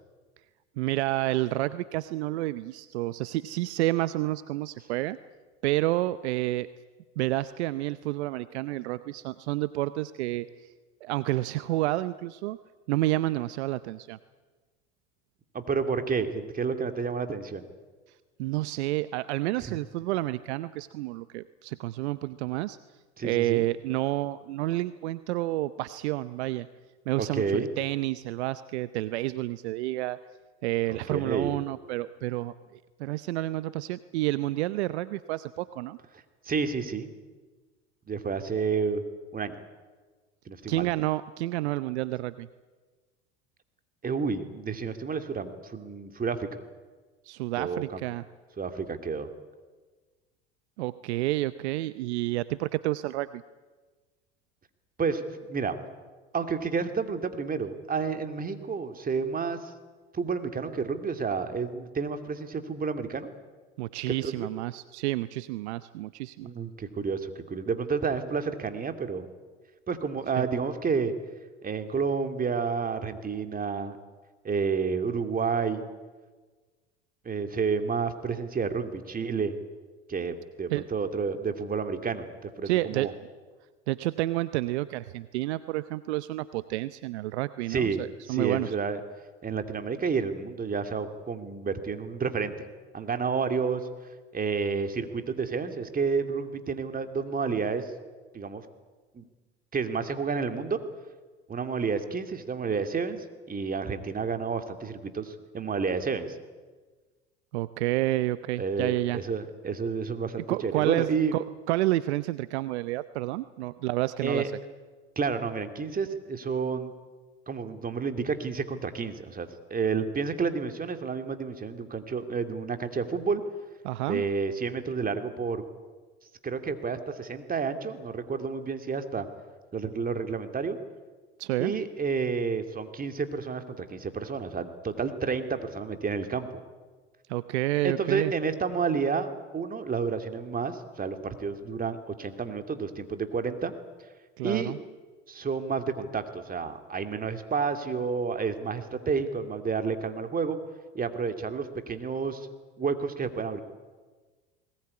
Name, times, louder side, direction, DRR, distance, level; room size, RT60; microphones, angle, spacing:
voice 1, 0.8-5.2 5.6-6.7 7.2-10.5 11.0-12.6 12.9-14.2 18.4-22.8 23.2-26.7 27.1-30.2 30.6-32.5 33.0-36.0 40.7-42.5 47.2-48.2 50.8-53.4 63.8-66.5 70.3-70.5 80.7-80.8 82.6-83.1 83.9-88.7 107.5-109.2 110.5-114.5 123.8-124.2 131.4-131.7 137.3-138.3 144.4-144.8, right 17 dB, 75° right, 15 dB, 0.8 m, -29 dB
voice 2, 15.5-17.7 19.7-19.8 23.2-23.6 27.2-27.7 30.9-31.6 36.4-37.1 38.1-39.0 39.3-39.6 40.5-40.9 44.0-46.5 47.6-48.0 48.6-49.3 55.0-55.2 55.5-55.8 56.3-59.6 60.1-63.3 64.2-64.5 66.4-69.3 69.9-71.1 71.6-74.0 74.4-75.9 77.2-79.6 80.1-83.1 87.7-89.0 89.4-92.7 92.9-93.9 94.3-97.8 98.3-98.6 99.1-99.2 99.7-100.8 101.5-106.4 108.6-111.3 114.2-114.5 115.2-116.9 117.5-123.4 124.1-125.6 126.4-129.3 129.7-130.8 131.6-136.5 137.8-143.7 144.4-144.7 145.3-150.6 150.9-152.5 152.8-153.6, right 5 dB, 25° right, 8 dB, 2.6 m, -30 dB
20.5 x 19.5 x 9.7 m, 1.4 s
hypercardioid pair, 90°, 33 cm